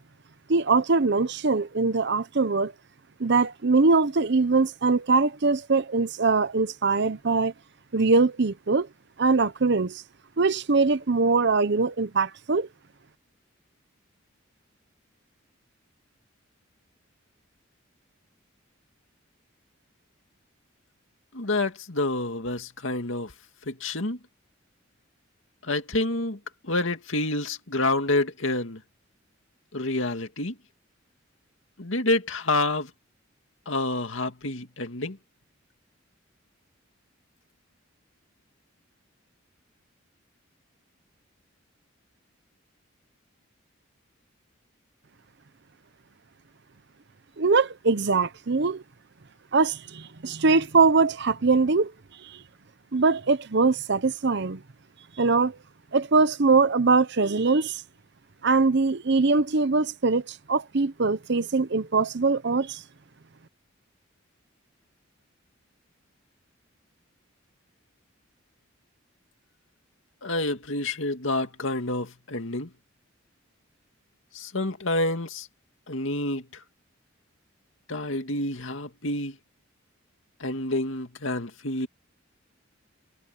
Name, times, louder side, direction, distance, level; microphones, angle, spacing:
voice 1, 0.5-2.7 3.2-7.5 7.9-8.9 9.2-10.0 10.4-12.7 47.4-48.8 49.5-51.9 52.2-52.4 52.9-54.6 55.2-55.6 55.9-57.8 58.4-62.8, right 4 dB, 55° right, 0.8 m, -22 dB
voice 2, 21.3-23.3 23.7-24.2 25.6-26.4 26.6-28.8 29.7-30.5 31.8-32.9 33.7-35.2 70.2-72.7 74.3-75.5 75.9-76.5 77.9-79.4 80.4-81.9, left 2 dB, 70° left, 2.3 m, -28 dB
head